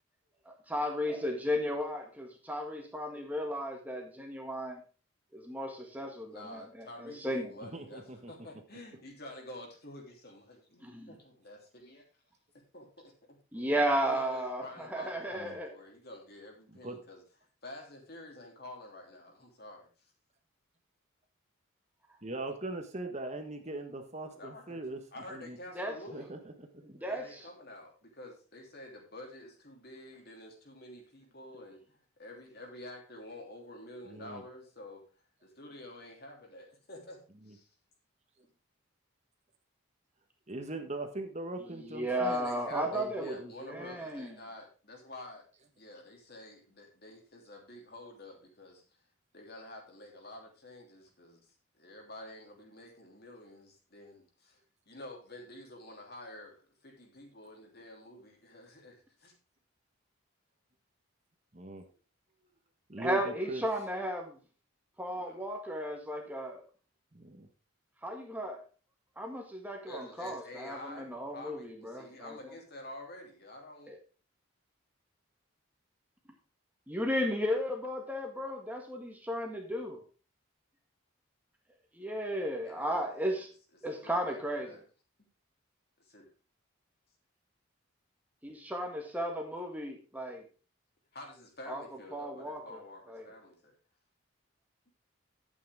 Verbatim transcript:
Tyrese to Genuine, because Tyrese finally realized that Genuine is more successful than nah, him in, in singing. He trying to go on tour and get some money. That's it. Yeah. He's gonna get every penny because Fast and Furious ain't calling right now. I'm sorry. Yeah, I was gonna say that. Ain't he getting the Fast and Furious? I heard they canceled the movie. That ain't coming out because they say the budget is too big. Then there's too many people, and every every actor want over a million dollars. So the studio ain't having that. Isn't the, I think The Rock and John Yeah, I thought they were. That's why, yeah, they say that they it's a big holdup because they're gonna have to make a lot of changes because everybody ain't gonna be making millions. Then, you know, Vin Diesel want to hire fifty people in the damn movie. mm. have, he's trying to have Paul Walker as like a. Mm. How you got? How much is that going to cost to have him in the whole probably, movie, bro? See, I'm against that already. I don't. You didn't hear about that, bro? That's what he's trying to do. Yeah, I, it's it's, it's kind of crazy. He's trying to sell the movie like how does his family off of Paul Walker. Paul Walker's like, family say?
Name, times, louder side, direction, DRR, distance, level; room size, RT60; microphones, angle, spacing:
voice 1, 0.5-4.8 5.3-7.5 10.8-11.1 13.5-15.7 25.8-25.9 27.0-27.5 41.9-43.3 43.6-44.3 63.0-64.4 65.0-66.6 68.0-68.6 69.2-72.4 73.9-74.0 76.9-80.0 81.9-83.5 83.8-84.7 88.4-90.4 91.7-91.8 92.1-92.6 93.1-93.2, equal, 10° right, 2 dB, 1.6 m, -34 dB
voice 2, 6.3-12.0 12.7-13.8 14.0-17.2 17.6-20.1 24.3-24.8 25.1-26.4 27.0-35.1 35.4-37.7 42.2-45.5 45.8-49.1 49.3-54.6 54.9-59.3 65.1-65.5 69.8-73.9 82.6-83.1 84.0-84.8 86.0-86.3 91.1-93.8, left 1 dB, 50° left, 2 dB, 3.1 m, -49 dB
voice 3, 7.6-8.3 15.3-15.6 16.7-17.0 22.2-25.0 25.3-25.6 26.1-27.0 34.0-34.4 37.3-37.6 38.4-38.5 40.5-43.9 61.5-61.9 62.9-63.6 67.1-67.5, right 2 dB, 30° right, 6 dB, 1.3 m, -41 dB
11.0 x 8.7 x 3.5 m, 0.35 s
head